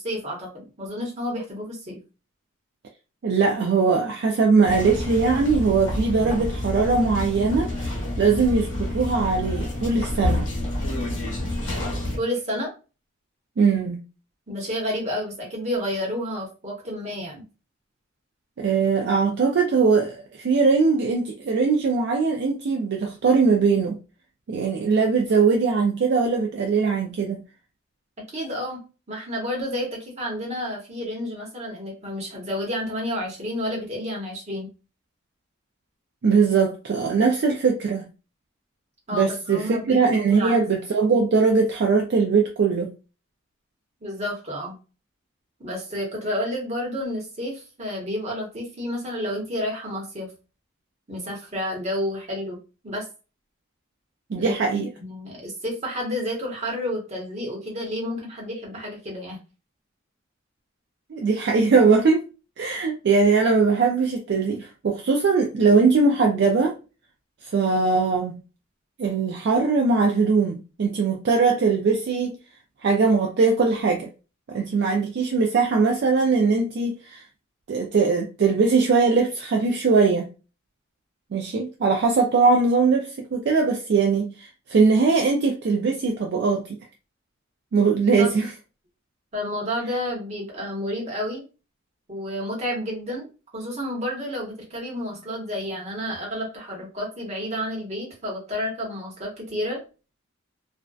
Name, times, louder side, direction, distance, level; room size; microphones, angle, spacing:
voice 1, 0.0-2.0 12.2-12.7 14.5-17.4 28.3-28.8 29.1-34.7 39.1-40.5 44.0-44.8 45.6-50.3 51.1-52.6 52.8-53.1 54.4-59.4 88.2-88.3 89.3-91.4 92.1-93.3 93.5-99.8, equal, 35° right, 0.9 m, -30 dB
voice 2, 3.2-10.5 13.6-14.0 18.6-24.0 24.5-27.4 36.2-38.1 39.1-42.9 54.3-54.9 61.1-62.2 62.6-66.7 67.5-68.4 69.0-72.4 72.8-74.1 74.5-77.2 77.7-80.3 81.3-86.8 87.7-88.5, right 4 dB, 55° right, 0.3 m, -21 dB
sound 1, 4.6-12.2, left 1 dB, 65° left, 0.8 m, -28 dB
2.5 x 2.1 x 2.3 m
head